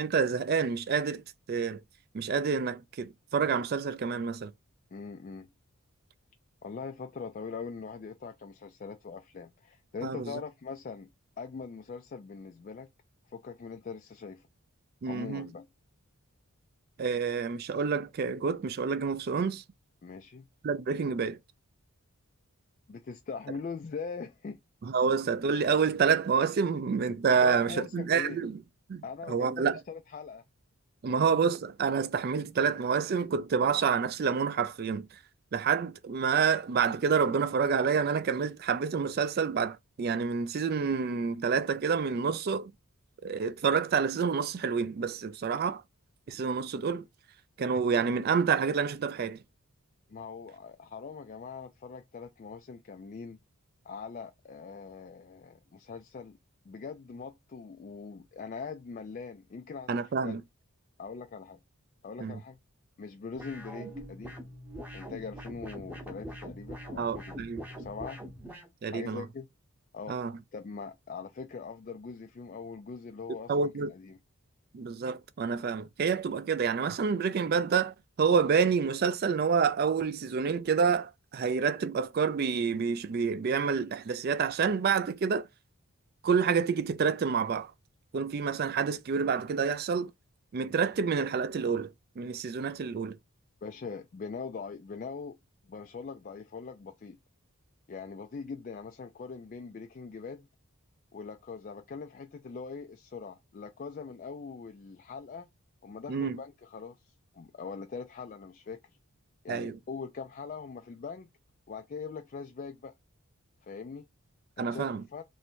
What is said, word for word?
انت زهقان مش قادر تت... مش قادر انك تتفرج على مسلسل كمان مثلا. امم والله فترة طويلة أوي إن الواحد يقطع كمسلسلات وأفلام. طب اه أنت بالظبط. تعرف مثلا أجمد مسلسل بالنسبة لك، فكك من اللي أنت لسه شايفه، عموما مهم. بقى؟ آه مش هقول لك جوت، مش هقول لك جيم اوف ثرونز، ماشي. لك بريكنج باد. بتستحمله إزاي؟ هو بس هتقول لي اول ثلاث مواسم انت أول مش هتكون موسم إيه؟ قادر. أنا ما هو كملتش لا، تالت حلقة. ما هو بص انا استحملت ثلاث مواسم كنت بعصر على نفسي ليمون حرفيا، لحد ما بعد كده ربنا فرج عليا ان انا كملت حبيت المسلسل بعد يعني من سيزون ثلاثة كده من نصه. اتفرجت على سيزون ونص حلوين بس بصراحة السيزون ونص دول كانوا يعني من امتع الحاجات اللي انا شفتها في حياتي. ما هو حرام يا جماعة، أنا أتفرج تلات مواسم كاملين على آه، مسلسل بجد مط، وأنا قاعد ملان. يمكن انا على يعني، فاهمك. أقول لك على حاجة أقول لك على مم. حاجة مش بريزون بريك قديم؟ إنتاج ألفين وتلاتة تقريبا، اه ايوه ألفين وسبعة، حاجة تقريبا زي اه. كده. اه. اه طب ما على فكرة أفضل جزء فيهم أول جزء اللي هو أصلا اول كان جزء قديم. بالظبط وانا فاهم هي بتبقى كده، يعني مثلا بريكنج باد ده هو باني مسلسل ان هو اول سيزونين كده هيرتب افكار بي بي بي بيعمل احداثيات عشان بعد كده كل حاجه تيجي تترتب مع بعض، يكون في مثلا حدث كبير بعد كده يحصل مترتب من الحلقات الاولى من السيزونات الاولى. باشا بناؤه ضعيف، بناؤه مش هقول لك ضعيف، هقول لك بطيء. يعني بطيء جدا. يعني مثلا قارن بين بريكنج باد ولاكازا. بتكلم في حتة اللي هو ايه السرعة. لاكازا من أول حلقة هم دخلوا امم البنك خلاص، ولا تالت حلقة أنا مش فاكر. يعني ايوه أول كام حلقة هم في البنك، وبعد كده يجيب لك فلاش باك بقى. فاهمني؟ انا فاهم. مسلسل فتح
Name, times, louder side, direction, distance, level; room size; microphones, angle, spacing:
voice 1, 0.0-1.8 2.1-4.5 10.0-10.3 15.0-15.5 17.0-19.6 20.6-21.4 24.8-28.6 28.9-29.8 31.0-35.2 35.5-42.7 43.2-45.8 46.3-47.1 47.6-49.4 59.9-60.4 62.2-62.4 67.0-67.6 68.8-69.2 70.1-70.3 73.5-73.9 74.7-85.5 86.2-87.7 88.1-90.1 90.5-93.2 106.1-106.4 109.5-109.8 114.6-115.0, right 6 dB, 45° right, 0.3 m, -28 dB
voice 2, 4.9-5.5 6.6-11.1 11.4-12.9 13.3-14.5 15.1-15.7 20.0-20.5 22.9-24.6 27.4-28.4 29.0-30.4 31.1-31.2 50.1-53.4 53.8-56.4 56.7-60.4 61.0-61.6 62.0-62.6 63.0-64.4 64.9-67.4 67.8-68.2 68.9-69.5 69.9-70.2 70.5-74.2 93.6-95.4 95.6-97.2 97.9-100.5 101.1-105.5 105.8-108.8 109.4-111.3 111.7-112.9 113.6-114.0 114.6-115.2, left 5 dB, 35° left, 0.3 m, -42 dB
sound 1, 63.4-68.7, equal, 5° right, 0.7 m, -43 dB
3.1 x 2.6 x 4.4 m
head